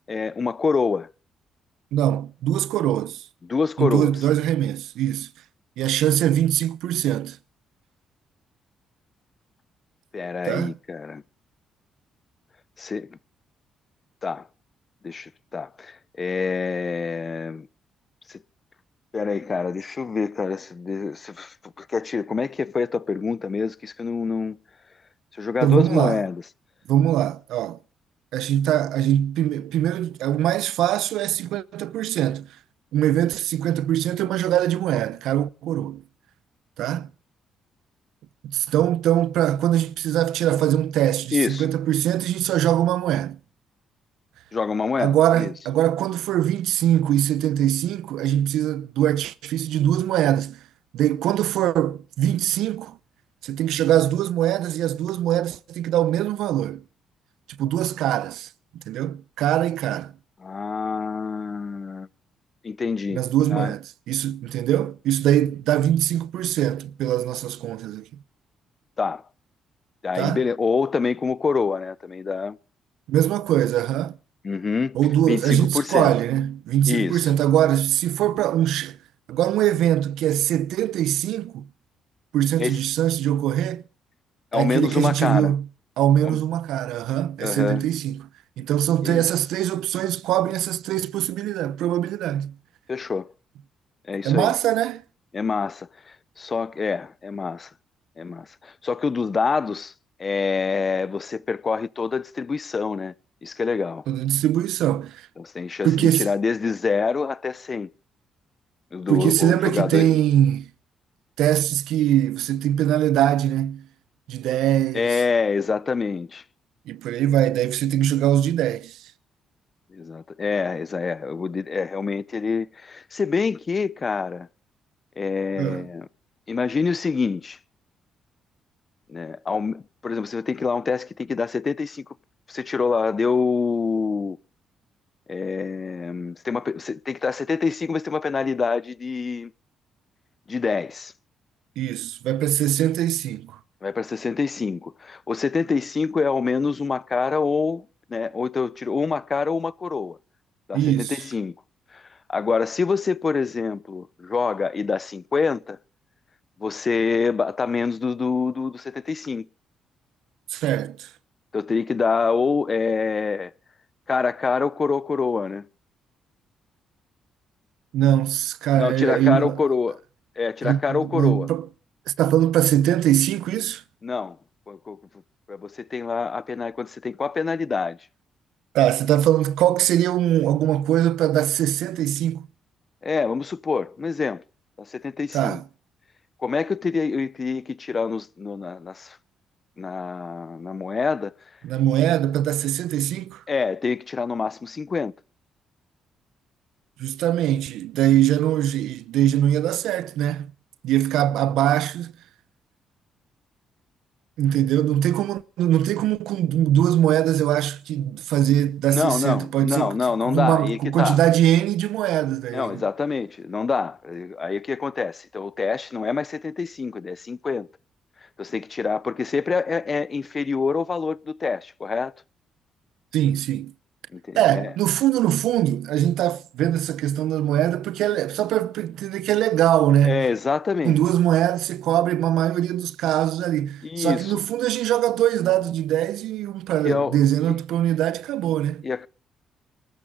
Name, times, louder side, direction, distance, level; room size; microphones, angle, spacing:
voice 1, 0.1-1.1 3.4-4.1 10.1-11.2 12.8-13.2 14.2-14.5 15.0-17.7 18.3-18.4 19.1-24.6 25.4-26.4 41.3-41.7 44.5-45.5 60.4-62.1 62.6-63.2 63.5-63.7 69.0-69.2 70.0-72.6 74.4-75.0 75.3-76.1 76.9-77.3 82.6-82.8 84.5-85.5 86.2-86.4 87.4-87.8 89.0-89.2 92.9-93.3 94.1-94.5 95.3-97.7 98.2-99.9 100.2-103.1 103.4-104.0 105.4-107.9 108.9-110.2 114.9-116.4 119.9-124.5 125.2-126.1 126.5-127.6 129.1-132.0 132.5-134.4 135.3-139.5 140.5-141.1 143.8-150.2 150.7-151.5 151.9-152.0 152.3-155.8 156.6-159.5 161.5-163.5 164.1-165.7 168.8-170.0 170.4-171.5 174.0-174.4 174.7-175.0 175.5-178.0 183.0-184.4 184.8-185.6 186.4-189.2 189.8-191.3 193.5-195.1 208.9-211.2 212.5-217.7 218.4-222.1 224.1-224.7 230.0-231.0 233.8-234.4 236.8-237.2 238.8-239.1, left 5 dB, 35° left, 0.7 m, -26 dB
voice 2, 1.9-3.2 3.8-5.3 5.8-7.4 10.4-10.7 25.6-26.2 26.9-27.8 28.3-32.5 32.9-36.0 36.8-37.1 38.4-43.4 45.0-50.6 50.9-53.0 53.4-56.8 57.6-60.1 63.1-68.0 70.2-70.4 73.1-74.2 74.9-79.0 79.3-81.7 82.3-83.8 84.5-85.6 86.0-88.2 88.6-92.5 94.2-95.0 104.1-105.3 105.8-106.3 109.1-110.7 111.4-113.8 114.3-115.2 116.9-119.0 125.6-125.9 141.8-143.5 150.7-151.2 160.5-161.1 167.9-169.6 170.6-171.7 172.2-173.8 178.7-182.5 185.3-185.6 191.6-193.4 197.0-200.5 200.8-202.1 204.4-210.0 210.2-212.8 223.1-223.7 224.4-230.2 230.8-238.8, right 11 dB, 85° right, 0.7 m, -22 dB
24.0 x 14.0 x 3.6 m
cardioid pair, 90°, 0 cm